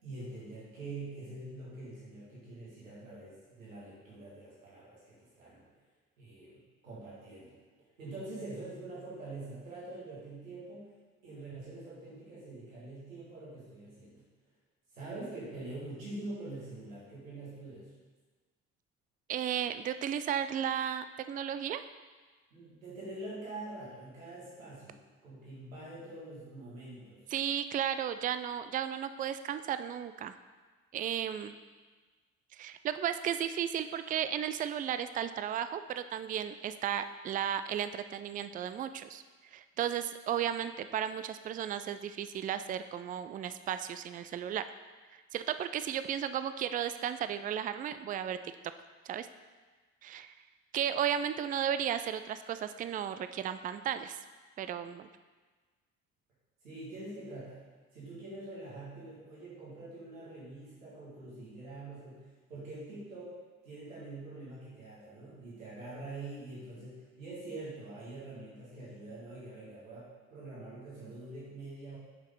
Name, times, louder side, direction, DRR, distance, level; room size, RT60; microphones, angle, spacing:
voice 1, 0.0-5.6 6.2-7.6 8.0-10.9 11.2-14.3 14.9-17.9 22.5-27.2 56.6-57.6 57.9-63.4 63.6-72.0, right 2 dB, 85° right, -8 dB, 2.1 m, -45 dB
voice 2, 19.3-21.8 27.3-30.3 30.9-31.6 32.5-39.2 39.5-44.6 45.3-48.4 49.1-49.3 50.0-50.3 50.7-54.2 54.6-55.1, right 9 dB, 25° right, 11 dB, 0.3 m, -34 dB
7.5 x 5.6 x 3.7 m, 1.4 s
figure-of-eight pair, 45°, 40 cm